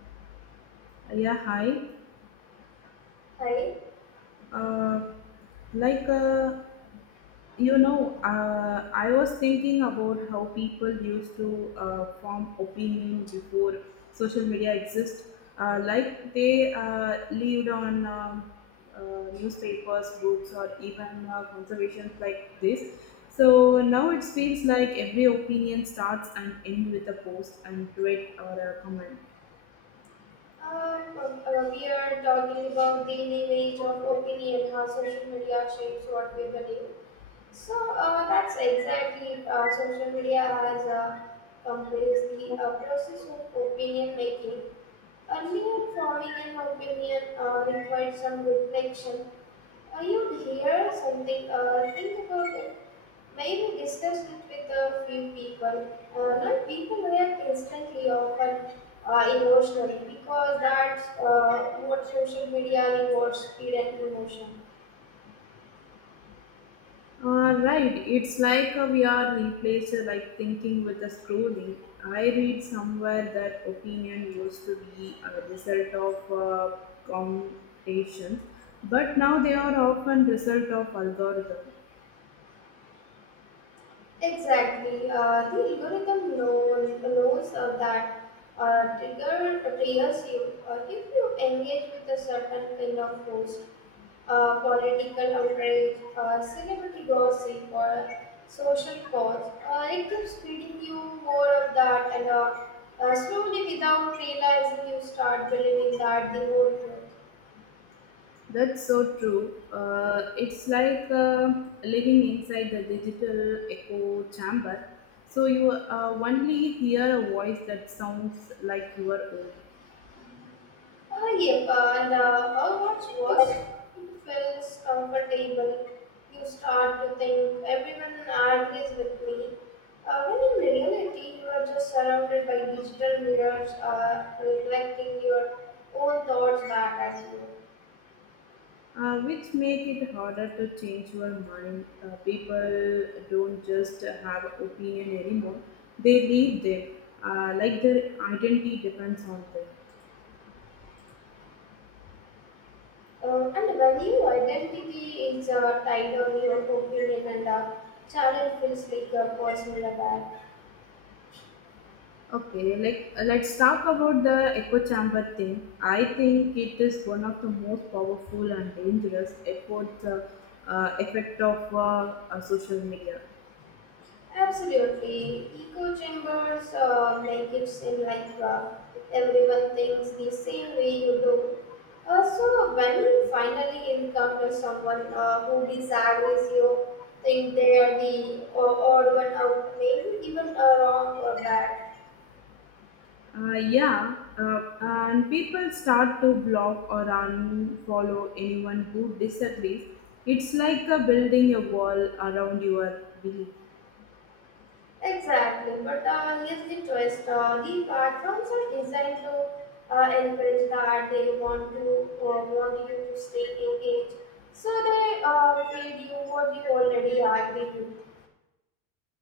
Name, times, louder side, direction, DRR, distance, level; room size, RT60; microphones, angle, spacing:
voice 1, 1.1-1.8 4.5-5.0 5.7-6.5 7.6-13.8 14.2-15.1 15.6-16.1 16.3-18.4 19.0-22.3 22.6-22.8 23.4-29.1 34.1-34.2 35.0-35.1 42.5-42.6 46.0-46.4 47.7-47.9 51.8-51.9 58.4-58.5 60.6-60.7 67.2-76.7 77.1-77.5 77.9-78.4 78.8-81.6 100.1-100.2 108.5-113.6 113.9-114.8 115.4-118.3 118.6-119.5 123.4-123.6 136.6-136.7 139.0-145.6 146.0-146.8 147.2-149.6 162.3-170.2 170.7-173.2 191.4-191.5 193.3-199.8 200.3-202.9 203.2-203.4 215.6-215.8, left 11 dB, 45° left, 6 dB, 0.9 m, -26 dB
voice 2, 30.6-36.8 37.7-41.1 41.6-44.6 45.3-49.2 49.9-52.6 53.3-55.8 56.1-58.6 59.0-60.9 61.2-64.5 84.2-88.0 88.6-91.8 92.1-93.5 94.3-98.0 98.6-102.5 103.0-107.0 121.1-123.4 124.3-125.8 126.3-129.5 130.0-135.4 135.9-137.4 153.2-157.6 158.1-160.2 174.3-178.6 179.1-181.5 182.1-186.8 187.2-191.7 205.0-209.4 209.9-214.0 214.6-217.8, left 1 dB, 20° left, -3 dB, 3.6 m, -26 dB
22.5 x 8.3 x 3.0 m, 0.98 s
supercardioid pair, 150°, 35 cm